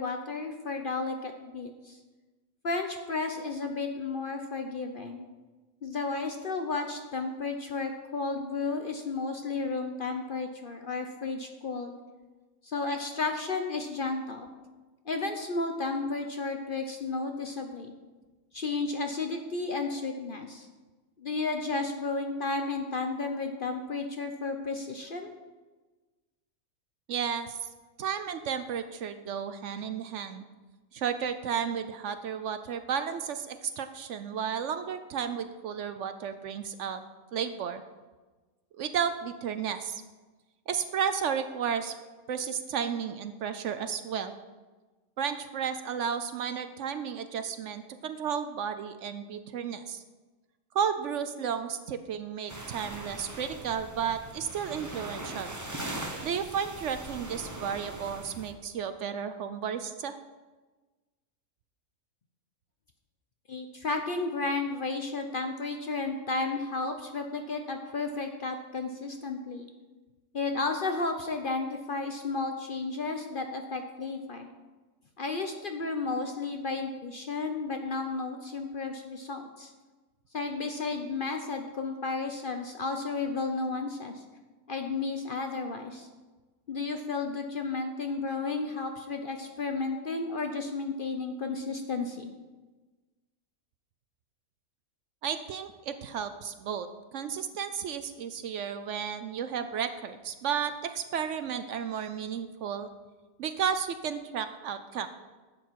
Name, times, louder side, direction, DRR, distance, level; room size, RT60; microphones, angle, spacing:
voice 1, 0.0-2.0 2.6-5.3 5.8-12.0 12.6-14.5 15.1-17.9 18.5-20.7 21.2-25.3 63.5-69.7 70.3-74.5 75.2-79.7 80.3-84.2 84.7-86.1 86.7-92.3, left 3 dB, 50° left, 5 dB, 0.7 m, -33 dB
voice 2, 27.1-27.6 28.0-30.5 30.9-37.0 37.3-37.8 38.8-40.0 40.7-41.9 42.3-44.4 45.2-50.0 50.7-55.6 56.2-60.1 95.2-102.9 103.4-105.1, right 7 dB, 65° right, 10 dB, 0.8 m, -33 dB
sound 1, 52.5-58.5, right 1 dB, 15° right, 0.9 m, -40 dB
11.0 x 8.0 x 4.7 m, 1.3 s
omnidirectional pair, 1.5 m